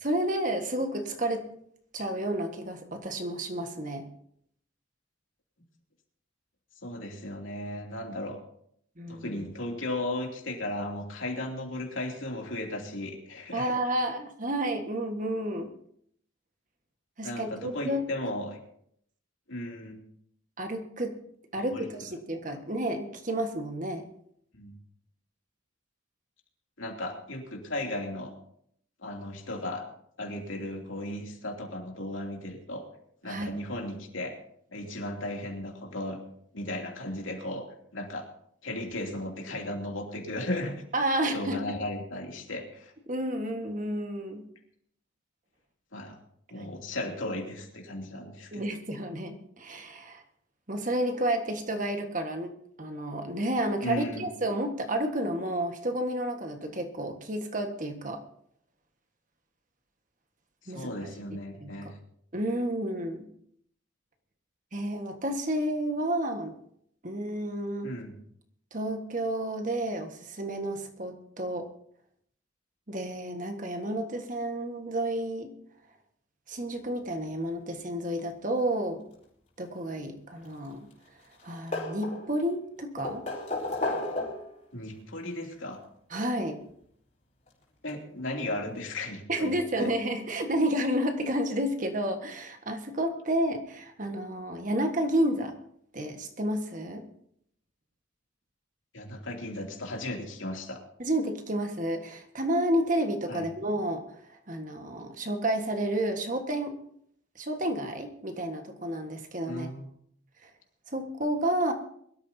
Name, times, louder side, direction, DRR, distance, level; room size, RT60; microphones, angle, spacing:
voice 1, 0.0-1.5 1.9-4.1 9.0-9.3 13.5-15.7 17.2-18.0 20.6-21.2 21.5-24.0 33.3-33.5 40.9-41.8 43.1-44.4 46.6-46.7 48.5-50.2 50.7-52.5 52.8-58.2 60.7-61.1 61.6-61.9 62.3-63.3 64.7-66.5 67.0-67.9 68.7-71.7 72.9-75.5 76.5-79.1 79.6-80.9 81.4-83.2 86.1-86.6 89.3-95.5 95.9-97.0 101.0-104.0 104.5-106.8 107.4-109.7 110.4-110.5 110.9-111.7, right 1 dB, 40° right, 5 dB, 1.6 m, -31 dB
voice 2, 6.8-8.4 9.1-13.7 17.2-18.6 19.5-20.0 21.6-21.9 24.5-24.8 26.8-28.3 29.0-29.8 30.2-32.8 33.2-34.4 34.7-36.2 36.5-37.6 37.9-38.3 38.6-40.8 41.3-42.9 45.9-46.2 46.5-48.6 53.8-54.3 60.6-62.0 67.8-68.1 84.7-85.8 87.8-89.9 98.9-100.8 103.3-103.4 109.5-109.9, left 1 dB, 80° left, 1 dB, 2.9 m, -35 dB
sound 1, 80.4-81.1 81.3-82.5 83.0-84.6 85.8-85.9 87.5-87.6 87.9-88.0, left 2 dB, 35° left, 3.9 m, -33 dB
23.0 x 13.0 x 2.8 m, 0.67 s
head